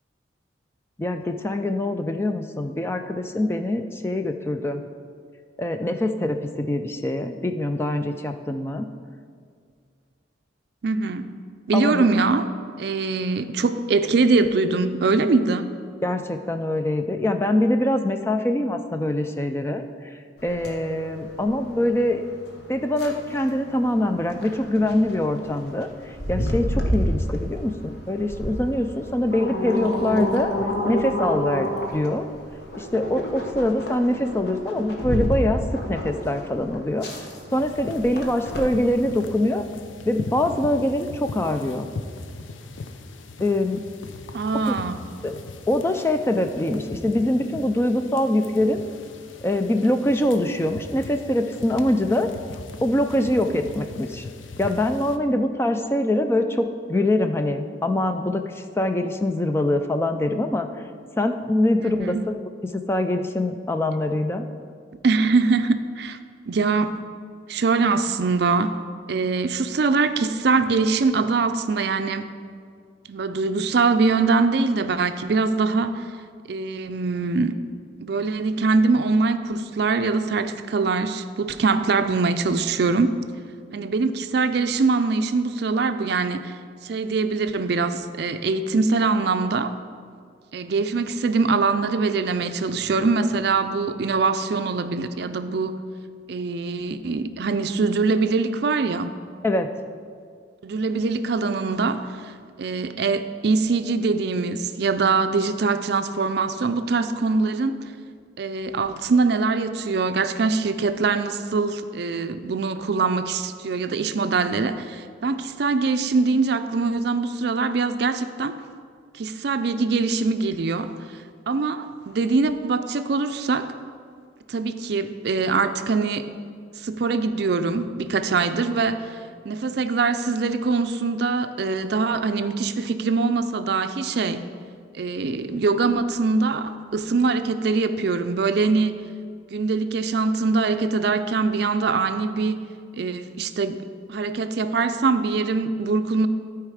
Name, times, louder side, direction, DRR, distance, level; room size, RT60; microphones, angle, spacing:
voice 1, 1.0-4.8 5.6-8.9 11.7-12.1 16.0-20.1 20.4-22.2 22.7-30.5 30.9-32.3 32.8-35.6 35.9-37.1 37.5-39.6 40.1-41.9 43.4-43.8 44.7-44.8 45.2-45.4 45.7-48.8 49.4-52.3 52.8-54.2 54.6-60.7 61.2-62.3 62.6-64.4 99.4-99.7, left 1 dB, 15° left, 6 dB, 0.3 m, -24 dB
voice 2, 10.8-11.3 11.7-12.5 12.8-15.7 44.3-45.0 61.8-62.2 65.0-66.2 66.5-66.9 67.5-68.7 69.1-72.3 73.1-76.1 76.5-77.6 78.0-83.2 83.7-89.7 90.5-95.8 96.3-99.1 100.6-107.9 108.4-118.6 119.1-121.2 121.5-123.7 124.5-126.3 126.8-134.4 134.9-139.0 139.5-142.6 143.0-143.8 144.1-146.3, right 4 dB, 60° right, 10 dB, 0.4 m, -23 dB
sound 1, 20.4-39.2, equal, 60° left, 1.2 m, -29 dB
sound 2, 37.5-55.2, left 3 dB, 90° left, 0.6 m, -40 dB
13.0 x 4.7 x 4.9 m, 2.1 s
head